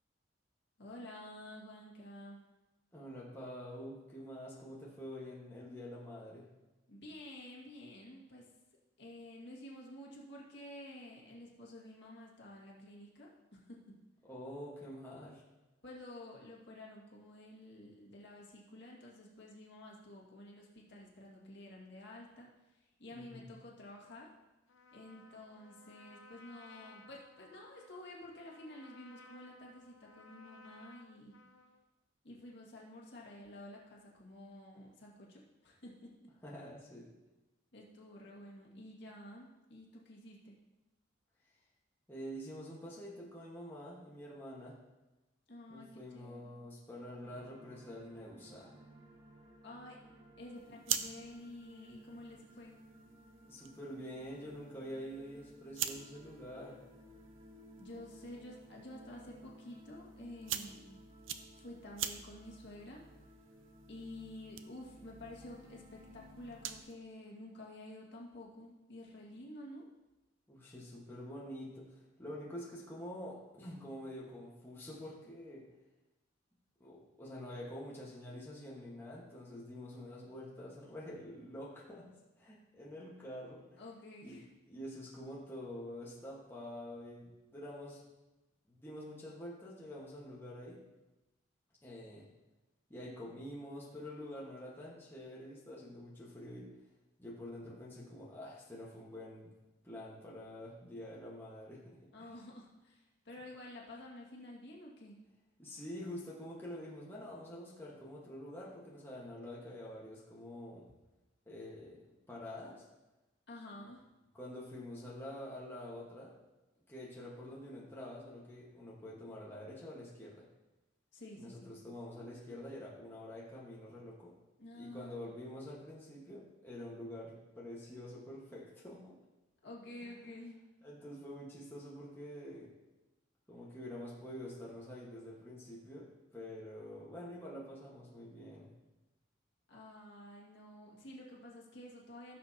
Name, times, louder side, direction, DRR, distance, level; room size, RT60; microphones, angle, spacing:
voice 1, 0.8-2.4 6.9-8.5 9.0-14.0 15.8-24.3 24.9-31.4 32.2-36.3 37.7-40.6 45.5-46.5 49.6-50.1 50.4-52.7 57.8-60.9 61.6-63.0 63.9-69.9 83.8-84.5 102.1-105.2 113.5-114.0 121.1-121.7 124.6-125.3 129.6-130.6 139.7-142.4, left 1 dB, 60° left, -3 dB, 2.0 m, -51 dB
voice 2, 2.9-6.5 14.2-15.4 23.1-23.4 36.4-37.1 42.1-44.8 45.7-48.8 53.5-56.8 70.5-75.7 76.8-82.1 82.4-83.8 84.2-84.4 84.6-88.0 88.7-90.8 91.8-92.3 92.9-96.7 97.2-99.5 99.8-102.3 105.6-110.9 111.5-112.8 114.3-116.3 116.9-120.5 121.4-124.3 124.7-129.1 130.0-130.1 130.8-132.7 133.5-138.7, left 1 dB, 10° left, -5 dB, 1.5 m, -47 dB
Trumpet, 24.7-31.8, left 3 dB, 80° left, 0.7 m, -59 dB
sound 1, 47.2-66.8, equal, 20° right, 1.3 m, -58 dB
sound 2, 50.5-67.0, right 9 dB, 75° right, 0.6 m, -46 dB
16.0 x 6.9 x 2.9 m, 1.0 s
head